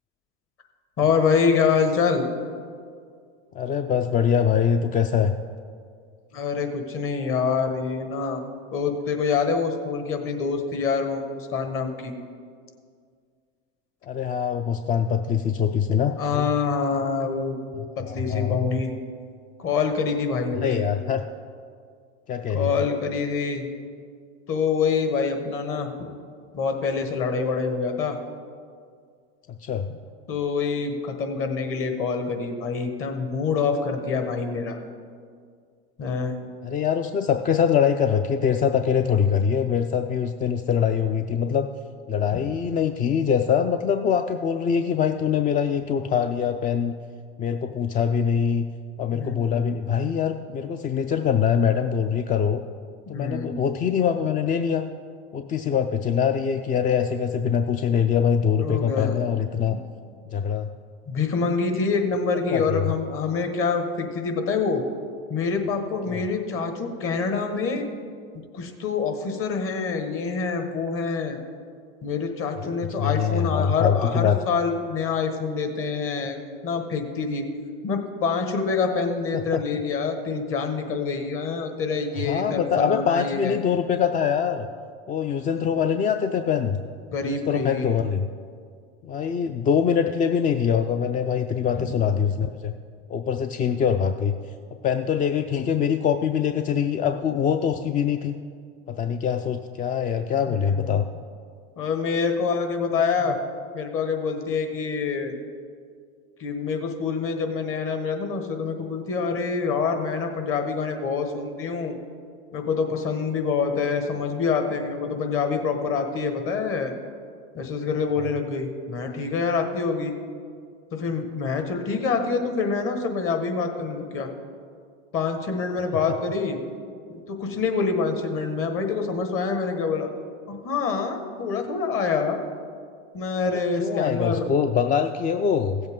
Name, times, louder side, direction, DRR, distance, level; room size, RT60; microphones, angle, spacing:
voice 1, 1.0-2.2 6.3-8.4 8.7-12.1 16.2-17.6 18.0-18.9 19.6-20.8 22.5-23.7 24.5-25.9 26.5-28.2 30.3-34.8 36.0-36.4 42.3-42.4 49.1-49.6 53.1-53.6 58.6-59.4 59.7-59.8 61.1-64.8 65.3-67.9 68.5-71.4 72.0-76.4 76.6-77.5 77.8-83.6 87.1-87.9 91.8-91.9 100.5-100.8 101.8-103.4 103.7-105.3 106.4-111.9 112.5-116.9 117.5-120.1 120.9-124.3 125.1-126.6 127.1-130.1 130.5-132.5 133.1-134.5, left 5 dB, 40° left, 5 dB, 1.5 m, -26 dB
voice 2, 3.5-5.3 14.0-16.5 17.7-18.8 20.6-21.3 22.3-22.7 29.6-29.9 36.6-41.7 42.1-47.0 47.4-48.7 49.0-52.6 53.1-54.8 55.3-59.8 60.3-60.7 62.5-62.9 66.1-66.2 72.6-72.7 73.0-74.4 79.5-79.6 82.2-84.7 85.1-86.8 87.2-88.3 89.0-92.7 93.1-94.4 94.8-98.3 98.9-101.1 102.9-103.0 133.8-135.8, left 7 dB, 25° left, 7 dB, 0.4 m, -23 dB
16.0 x 7.9 x 3.7 m, 2.1 s
supercardioid pair, 110°, 32 cm